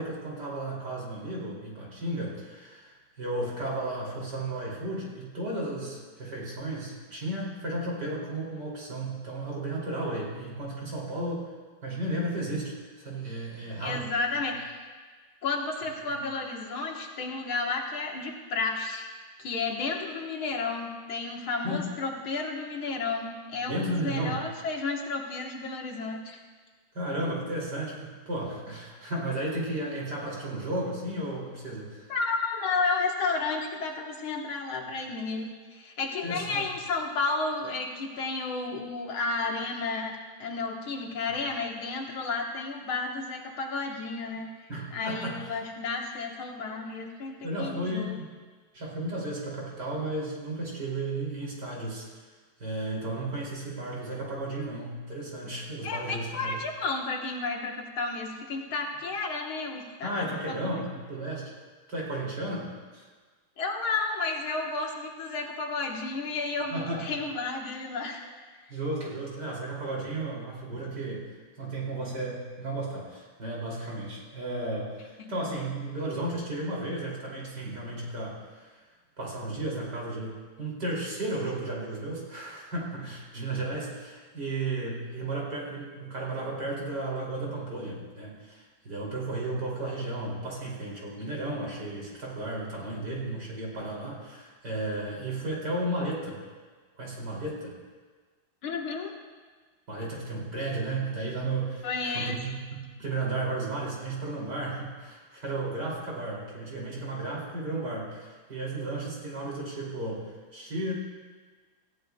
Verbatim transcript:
quando estava lá na casa do meu amigo, em Patinga, eu ficava lá fuçando no iFood e todas as refeições tinha feijão tropeiro como uma opção. Então é algo bem natural aí. Enquanto que em São Paulo, a gente nem lembra que existe. Sabe? É, é raro. Exatamente. Quando você for a Belo Horizonte, tem um lugar lá que é de praxe, que é dentro do Mineirão. Tem o famoso hum. tropeiro do Mineirão. É um dos melhores feijões tropeiros de Belo Horizonte. Caramba, que interessante. Pô, mas aí tem que entrar para assistir um jogo assim ou precisa? Não, é um restaurante que dá para você entrar lá para ir nele. É que nem aí em São Paulo é, que tem o, o, a Arena a Neoquímica Arena e dentro lá tem o bar do Zeca Pagodinho, né? Aí eu acho que dá acesso ao bar mesmo. Tem eu já fui, já fui muitas vezes para a capital, mas nunca estive em estádios. É, então não conheci esse bar do Zeca Pagodinho não. Interessante. É bem fora de mão para quem vai para a capital mesmo. Fica em Itaquera, né? O estado ah, Itaquerão, do leste. Tu é corintiano? Eu não, mas eu gosto muito do Zeca Pagodinho e aí eu vi que tem um bar dele lá. Justo, justo. Ah, Zeca Pagodinho é uma figura que não tem como você não gostar, né, basicamente. É, então, assim, em Belo Horizonte eu estive uma vez, né, justamente, assim, realmente para passar uns dias na casa de um terceiro grupo de amigos meus, de Minas Gerais, e ele mora perto, o cara morava perto da Lagoa da Pampolha, né, e daí eu percorri um pouco aquela região, passei em frente ao Mineirão, achei espetacular o tamanho dele, não cheguei a parar lá, é, e fui até o Maleta. Conhece o Maleta? Uhum. Maleta que tem um prédio, né? Daí lá no, no primeiro andar, Vários Males, a gente parou num bar, que era o Gráfica Bar, que antigamente era uma gráfica e virou um bar. E as lanches têm nomes do tipo X,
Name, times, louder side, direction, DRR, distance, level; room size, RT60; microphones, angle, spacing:
voice 1, 0.0-11.5 11.8-14.0 21.6-21.9 23.7-24.4 27.0-32.1 36.2-36.7 44.7-45.5 47.4-48.3 48.7-52.1 52.6-56.6 60.0-61.5 61.9-63.1 66.7-67.1 68.7-71.3 71.6-78.7 79.2-96.4 97.0-97.7 99.9-110.9, right 2 dB, 55° right, -4 dB, 3.5 m, -34 dB
voice 2, 13.8-14.7 15.4-19.1 19.4-26.4 32.1-44.5 44.9-48.2 55.8-60.8 63.6-68.3 75.2-75.3 98.6-99.2 101.8-102.4, left 3 dB, 80° left, 1 dB, 2.2 m, -32 dB
18.0 x 15.5 x 2.3 m, 1.5 s
omnidirectional pair, 2.3 m